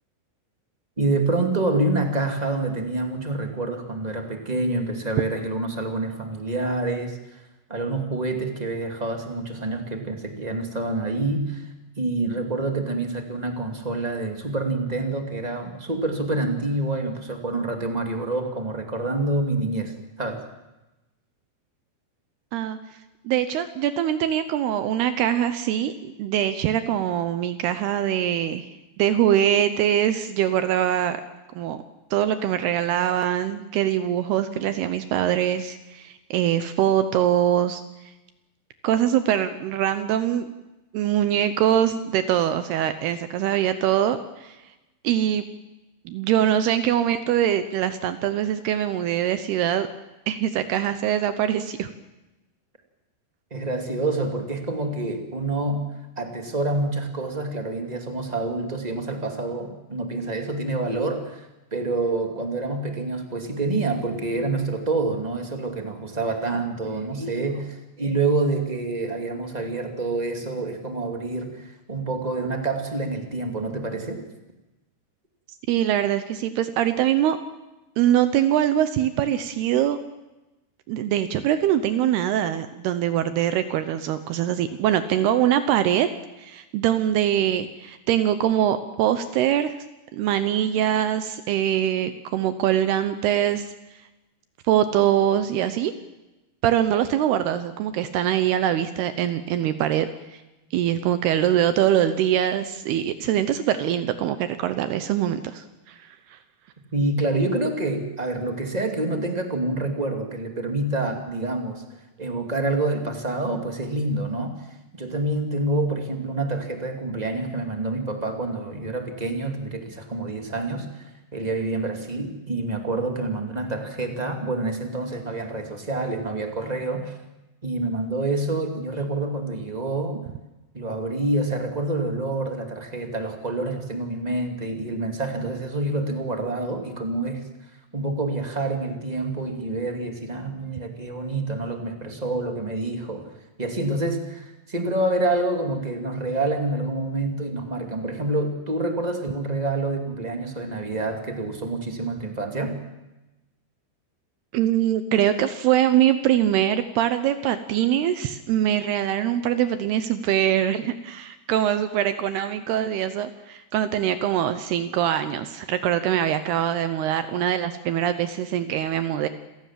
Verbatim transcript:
Y de pronto abrí una caja donde tenía muchos recuerdos cuando era pequeño, empecé a ver ahí algunos álbumes familiares, algunos juguetes que había dejado hace muchos años que pensé que ya no estaban ahí. Y recuerdo que también saqué una consola de Super Nintendo que era súper, súper antigua y me puse a jugar un rato Mario Bros. Como recordando mi niñez, ¿sabes? Ah, de hecho, yo también tenía como una caja así. De hecho, era como mi caja de, de juguetes. Yo guardaba como todo lo que me regalaban, qué dibujos que le hacía a mis padres, eh, fotos, cosas súper random, muñecos, de todo. O sea, en esa casa había todo. Y yo no sé en qué momento de las tantas veces que me mudé de ciudad, esa caja se desapareció. Es gracioso porque es como que uno atesora muchas cosas. Claro, hoy en día somos adultos y vemos al pasado, uno piensa eso tiene valor, pero cuando éramos pequeños pues sí tenía, porque era nuestro todo, ¿no? Eso es lo que nos gustaba tanto, no sé. Y luego de que hayamos abierto eso, es como abrir un poco de una cápsula en el tiempo, ¿no te parece? Sí, la verdad es que sí, pues ahorita mismo no tengo algo así parecido. De de hecho, creo que no tengo nada donde guardé recuerdos o cosas así. Bueno, tengo una pared donde tengo como pósters, manillas, eh, como colgantes, fotos y así, pero no los tengo guardados, es como que están ahí a la vista en, en mi pared y es como que los veo todos los días y se siente súper lindo como que recordar esos momentos. Y claro, yo creo que, a ver, lo que sea que uno tenga como un recuerdo que le permita, digamos, evocar algo del pasado, pues es lindo, ¿no? Yo también tengo, por ejemplo, una tarjeta de cumpleaños que me mandó mi papá cuando yo era pequeño, tendría quizás como diez años, él ya vivía en Brasil y me acuerdo que me mandó una tarjeta, bueno, en ese entonces no había redes sociales, no había correo, y me mandó eso y yo recuerdo cuando llegó, lo abrí, o sea, recuerdo el olor de la tarjeta, los colores los tengo en mi mente y, y el mensaje, entonces eso yo lo tengo guardado y como es un poco viajar en el tiempo y, y ver y decir, ah, mira qué bonito, ¿no? Lo que me expresó, lo que me dijo y así, entonces siempre va a haber algo como que nos regalan en algún momento y nos marcan. Por ejemplo, ¿tú recuerdas algún regalo de cumpleaños o de Navidad que te gustó muchísimo en tu infancia? Mm, Creo que fue mi primer par de patines. Me regalaron un par de patines súper, como súper económicos y eso, cuando tenía como cinco años. Recuerdo que me había acabado de mudar, una de las primeras veces en que me mudé.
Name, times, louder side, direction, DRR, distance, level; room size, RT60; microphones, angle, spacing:
voice 1, 1.0-7.4 7.7-20.4 53.5-55.9 56.1-74.2 106.9-114.6 114.9-127.1 127.6-130.3 130.7-137.4 137.9-143.3 143.6-152.7, right 2 dB, 15° right, 4 dB, 1.7 m, -27 dB
voice 2, 23.3-28.7 29.0-31.2 31.6-31.8 32.1-37.8 38.8-40.5 40.9-44.6 45.0-45.4 46.1-49.9 50.3-51.9 75.7-77.4 78.0-80.0 80.9-86.1 86.4-89.8 90.1-93.7 94.7-95.9 96.6-100.4 100.7-106.0 106.3-106.4 154.5-169.3, right 11 dB, 75° right, 11 dB, 2.8 m, -23 dB
28.0 x 17.0 x 7.6 m, 1.0 s
omnidirectional pair, 4.9 m